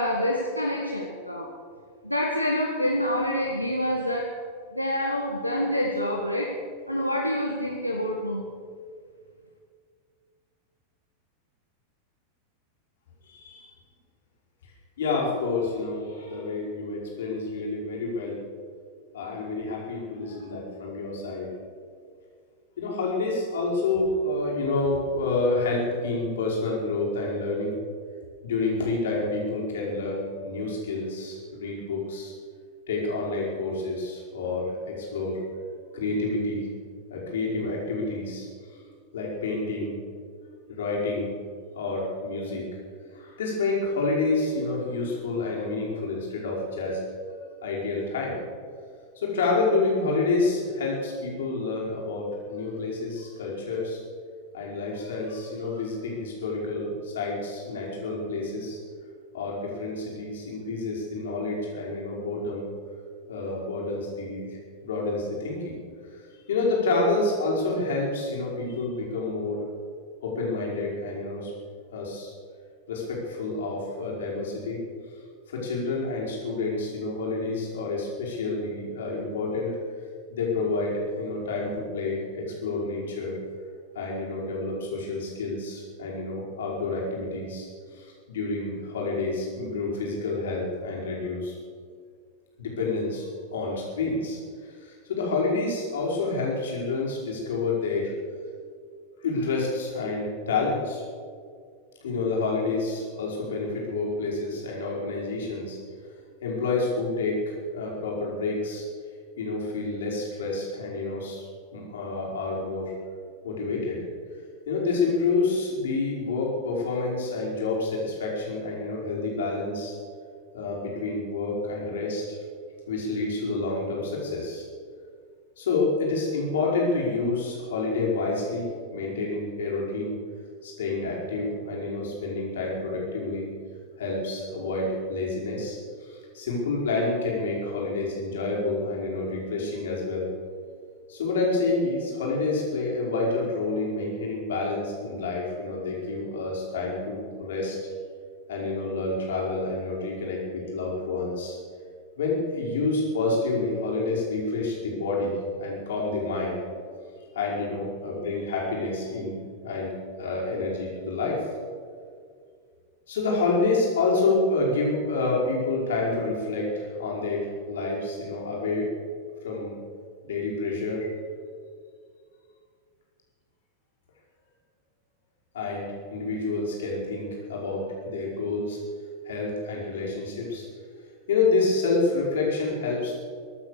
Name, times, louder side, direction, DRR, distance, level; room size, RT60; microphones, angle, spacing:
voice 1, 0.0-1.5 2.0-4.3 4.7-6.5 6.9-8.4, equal, 90° left, -1 dB, 1.5 m, -27 dB
voice 2, 13.2-13.7 15.0-18.4 19.1-21.5 22.8-27.7 28.4-32.3 32.9-35.4 35.9-36.7 37.1-38.5 39.1-40.0 40.7-41.3 41.7-42.6 43.1-47.0 47.6-48.4 49.2-54.0 54.5-58.8 59.3-62.7 63.3-65.8 66.5-69.6 70.2-71.5 71.9-72.3 72.9-74.8 75.5-79.8 80.3-83.4 84.0-87.7 87.9-91.5 92.6-94.4 94.7-98.1 99.2-101.0 102.0-105.8 106.4-108.8 109.4-111.4 111.7-112.9 113.4-114.0 114.7-119.9 120.5-122.4 122.9-124.6 125.6-130.1 130.6-133.5 134.0-140.3 141.1-147.8 148.5-151.6 152.2-156.6 157.4-159.4 159.6-161.5 163.1-168.9 169.4-169.8 170.2-171.1 175.5-178.8 179.3-180.7 181.3-183.2, left 3 dB, 60° left, -3 dB, 5.2 m, -28 dB
24.0 x 8.9 x 6.7 m, 2.1 s
figure-of-eight pair, 90°, 0 cm